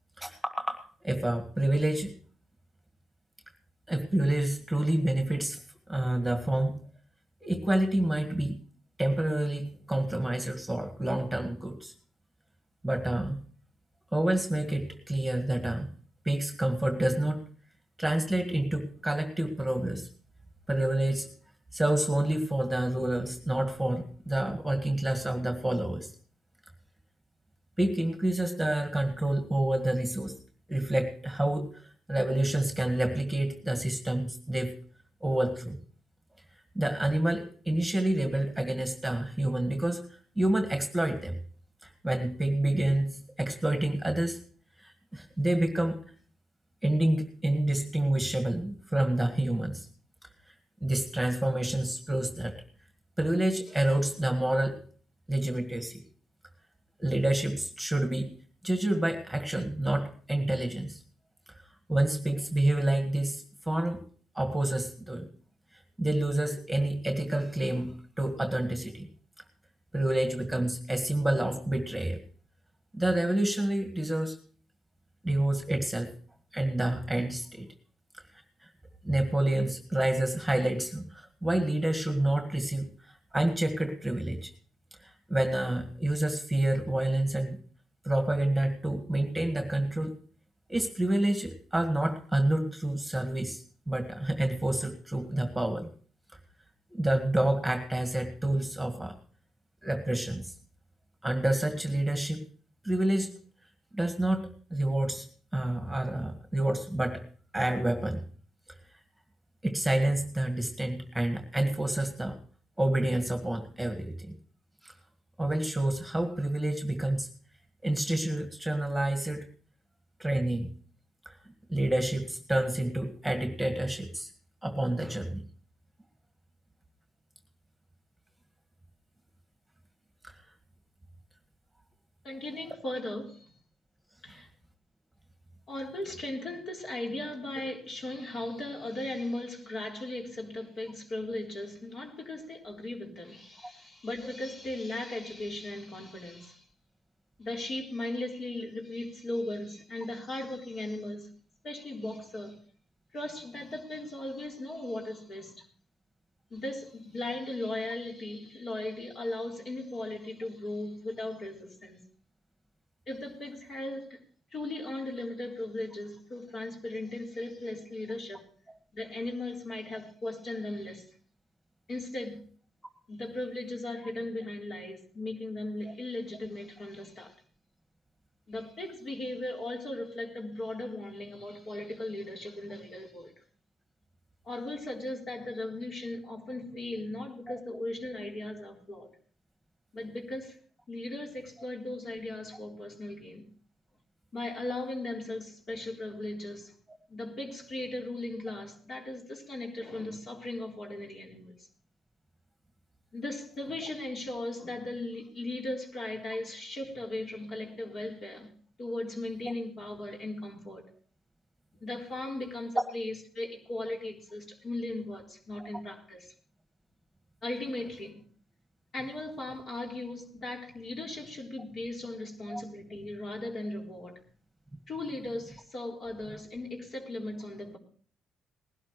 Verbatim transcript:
If a privilege, if privilege truly benefits uh, the firm, equality might be temporarily compromised for long-term goods. But uh, Owls make it clear that uh, peace comfort does not translate into collective progress. Privilege serves only for the rulers, not for the working class of the followers. Peak increases their control over the resource, reflect how revolutions can replicate the systems they've overthrown. The animal initially rebelled against the human because human exploit them. When pig begins exploiting others, they become ending indistinguishable from the humans. This transformation proves that privilege erodes the moral legitimacy. Leadership should be judged by action, not intelligence. Once pigs behave like this, form opposes them. They loses any ethical claim to authenticity. Privilege becomes a symbol of betrayal. The revolutionary deserves divorce itself and the end state. Napoleon's rises highlights why leaders should not receive unchecked privilege. When uh, users fear violence and propaganda to maintain the control, its privilege are not earned through service but enforced through the power. The dog act as a tools of uh, repressions. Under such leadership, privilege does not rewards uh, or uh, rewards but a weapon. It silences the distant and enforces the obedience upon everything. Orwell shows how privilege becomes institutionalized training. Leadership turns into a dictatorships upon the journey. Continuing further, Orwell strengthened this idea by showing how the other animals gradually accept the pig's privileges not because they agree with them, but because they lack education and confidence. The sheep mindlessly repeat slogans, and the hardworking animals, especially boxer, trust that the pigs always know what is best. This blind loyalty, loyalty allows inequality to grow without resistance. If the pigs had truly earned limited privileges through transparent and selfless leadership, the animals might have questioned them less. Instead, the privileges are hidden behind lies, making them illegitimate from the start. The pig's behavior also reflects a broader warning about political leadership in the real world. Orwell suggests that the revolution often fail not because the original ideas are flawed, but because leaders exploit those ideas for personal gain. By allowing themselves special privileges, the pigs create a ruling class that is disconnected from the suffering of ordinary animals. This division ensures that the le- leaders prioritize shift away from collective welfare towards maintaining power and comfort. The farm becomes a place where equality exists only in words, not in practice. Ultimately, Animal Farm argues that leadership should be based on responsibility rather than reward. True leaders serve others and accept limits on their power.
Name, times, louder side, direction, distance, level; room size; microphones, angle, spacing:
voice 1, 0.2-2.1 3.9-5.6 5.9-6.8 7.4-8.6 9.0-11.9 12.8-13.4 14.1-15.9 16.3-17.4 18.0-20.1 20.7-21.3 21.7-26.1 27.8-30.3 30.7-34.8 35.2-35.8 36.8-40.1 40.4-41.4 41.8-44.4 44.8-46.0 46.8-49.9 50.5-50.6 50.8-52.6 53.2-54.8 55.3-56.0 57.0-58.3 58.6-61.0 61.9-64.0 64.4-65.3 66.0-69.1 69.9-72.2 72.9-74.4 75.2-76.1 76.5-77.7 78.3-78.7 79.0-84.5 85.0-87.6 88.0-90.1 90.7-95.9 96.9-99.1 99.8-100.5 101.2-102.4 102.8-103.3 103.9-104.4 104.7-107.2 107.5-108.2 109.6-112.4 112.8-114.3 114.8-114.9 115.4-117.3 117.8-119.5 120.2-120.7 121.3-121.4 121.7-124.3 124.6-125.4 130.2-130.3 134.3-134.4 222.5-222.6, right 1 dB, 5° right, 1.8 m, -28 dB
voice 2, 132.2-133.5 134.2-134.5 135.7-146.6 147.4-151.3 151.6-152.6 153.1-155.6 156.5-162.0 163.1-164.2 164.5-168.4 168.9-171.1 171.9-172.4 173.1-177.3 178.5-183.3 184.5-189.1 189.9-190.6 190.9-193.5 194.3-196.7 197.1-201.5 203.1-208.5 208.8-210.9 211.8-216.3 217.4-218.2 218.9-224.2 224.9-227.8, left 2 dB, 50° left, 3.8 m, -37 dB
20.0 x 12.0 x 3.2 m
cardioid pair, 90°, 0 cm